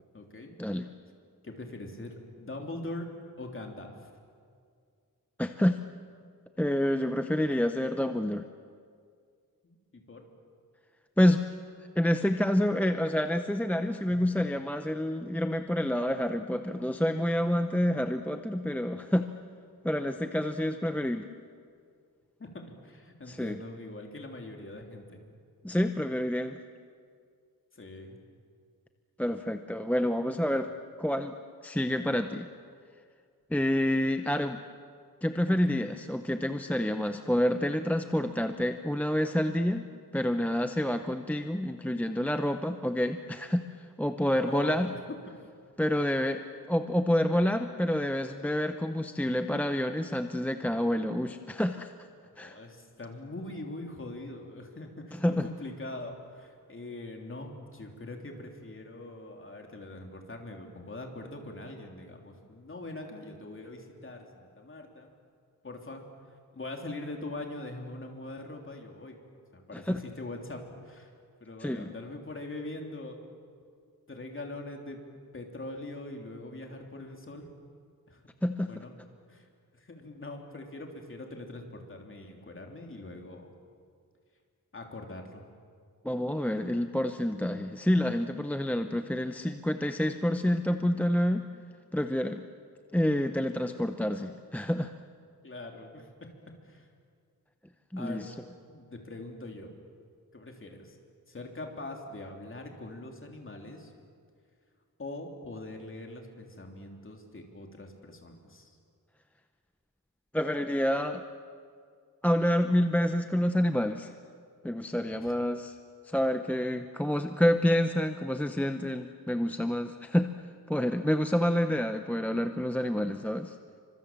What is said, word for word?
¿Ok? Dale. ¿Qué prefieres ser? ¿Dumbledore o Gandalf? Eh, yo preferiría ser Dumbledore. ¿Y por? Pues en este caso, eh, o sea, en este escenario sí me gustaría más el irme por el lado de Harry Potter. No soy muy amante de Harry Potter, pero, pero en este caso sí es preferible. Sí, Entiendo, igual que la mayoría de gente. sí, preferiría. Sí. Perfecto. Bueno, vamos a ver cuál sigue para ti. Eh, Aaron, ¿qué preferirías o qué te gustaría más? ¿Poder teletransportarte una vez al día, pero nada se va contigo, incluyendo la ropa, ok? ¿O poder volar, Oh, pero debe, o, o poder volar, pero debes beber combustible para aviones antes de cada vuelo? Ush. está muy, muy jodido. Muy complicado. Eh, no, yo creo que prefiero, a ver, teletransportarme. Me pongo de acuerdo con alguien, digamos. No, ven acá, yo te voy a visitar, Santa Marta. Porfa, voy a salir de tu baño, déjame una muda de ropa y yo voy. O sea, para eso existe WhatsApp. Pero Sí, andarme por ahí bebiendo tres galones de petróleo y luego viajar por el sol, bueno, no, prefiero, prefiero teletransportarme y encuerarme y luego acordarlo. vamos a ver el porcentaje. Sí, la gente por lo general prefiere el cincuenta y seis por ciento, punto nueve, prefiere eh, teletransportarse. Claro. A ver, Listo. te pregunto yo, ¿qué prefieres? ¿Ser capaz de hablar con los animales o poder leer los pensamientos de otras personas? Preferiría hablar mil veces con los animales. Me gustaría más saber qué, cómo, se- qué piensan, cómo se sienten. Me gusta más poder, me gusta más la idea de poder hablar con los animales, ¿sabes?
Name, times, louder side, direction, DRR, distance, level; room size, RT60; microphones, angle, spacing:
voice 1, 0.1-0.5 1.4-3.1 3.4-4.1 9.6-10.3 22.4-25.2 27.7-28.2 35.5-35.8 44.5-45.5 52.4-65.1 65.6-66.0 66.3-69.2 69.5-71.1 71.4-73.2 74.1-75.0 75.3-77.5 78.1-78.2 78.7-78.9 79.3-83.5 84.7-85.4 90.1-90.4 94.1-94.3 95.4-96.9 97.9-98.2 98.7-99.7 100.3-101.0 101.3-103.9 105.0-108.8 115.2-115.3, left 2 dB, 35° left, 2 dB, 3.3 m, -42 dB
voice 2, 5.4-5.8 6.6-8.4 11.2-11.4 12.0-19.3 19.8-21.3 23.3-23.6 25.6-26.6 29.2-30.7 31.0-31.4 31.6-32.5 33.5-34.6 35.2-39.8 40.1-44.9 45.8-46.4 46.7-51.9 52.4-52.6 55.2-55.5 69.7-70.0 71.6-71.9 78.4-78.7 86.0-91.4 91.9-92.5 92.9-94.9 97.9-98.3 110.3-111.2 112.2-114.1 114.6-115.7 116.0-120.3 120.7-123.6, left 1 dB, 5° left, 7 dB, 0.7 m, -28 dB
29.0 x 25.0 x 7.5 m, 2.2 s
wide cardioid pair, 160°, 35 cm